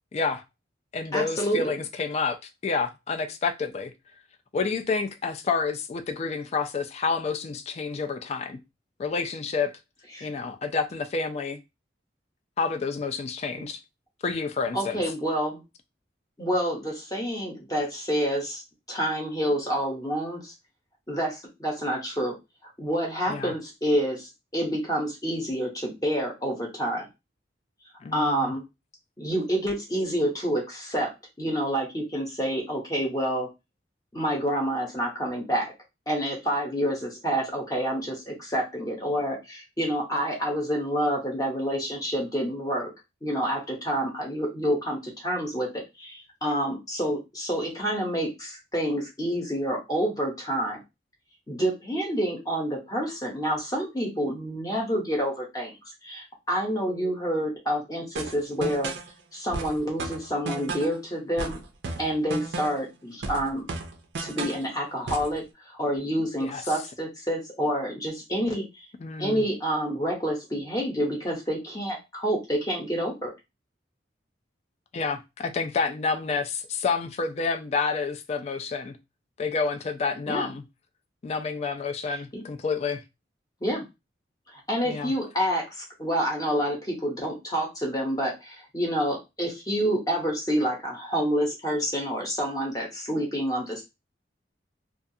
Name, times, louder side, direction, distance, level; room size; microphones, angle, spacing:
voice 1, 0.1-0.4 0.9-2.4 2.6-3.9 4.5-8.6 9.0-9.7 10.2-11.6 12.6-13.8 14.2-15.0 23.3-23.5 28.0-28.5 66.4-66.6 69.0-69.5 74.9-79.0 79.4-80.6 81.2-83.0 84.9-85.1, left 4 dB, 35° left, 0.3 m, -29 dB
voice 2, 1.1-1.7 10.1-10.3 13.6-13.7 14.7-15.6 16.4-18.6 18.9-20.5 21.1-22.3 22.8-27.1 28.1-28.6 29.2-31.1 31.4-33.5 34.1-35.7 36.1-42.9 43.2-50.8 51.5-55.7 56.0-58.9 59.3-61.6 62.0-63.7 64.2-68.6 69.2-73.3 80.3-80.5 82.1-82.4 83.6-83.8 84.5-93.8, equal, 20° left, 0.8 m, -28 dB
sound 1, 58.2-59.1 59.5-61.0 61.4-62.9 63.2-64.7 65.1-65.4, right 3 dB, 70° right, 0.5 m, -34 dB
2.3 x 2.3 x 2.6 m
head